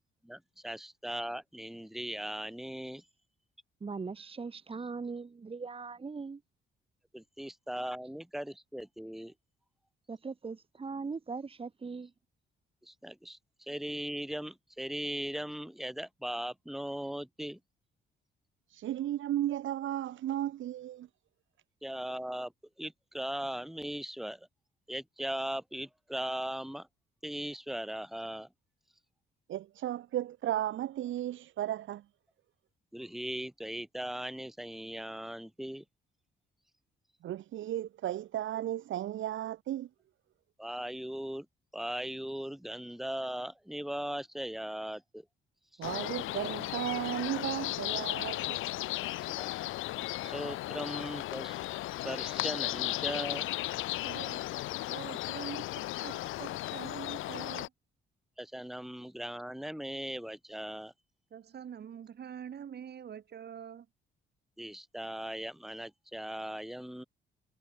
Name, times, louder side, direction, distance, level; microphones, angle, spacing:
voice 1, 0.2-3.0 7.1-9.3 12.8-17.6 21.8-22.5 22.8-24.5 24.9-26.9 27.2-28.5 32.9-35.8 40.6-41.5 41.7-45.2 49.4-49.5 50.2-51.6 52.0-53.5 58.4-60.9 64.6-67.0, equal, ahead, 2.3 m, -39 dB
voice 2, 3.8-6.4 10.1-12.1, right 4 dB, 30° right, 1.6 m, -40 dB
voice 3, 18.7-21.1 29.5-32.0 37.2-39.9 45.8-48.6, right 12 dB, 75° right, 2.8 m, -34 dB
sound 1, 45.8-57.7, left 16 dB, 90° left, 1.5 m, -35 dB
voice 4, 54.0-54.4 54.9-57.7 61.3-63.9, right 8 dB, 55° right, 4.1 m, -45 dB
cardioid pair, 90°, 20 cm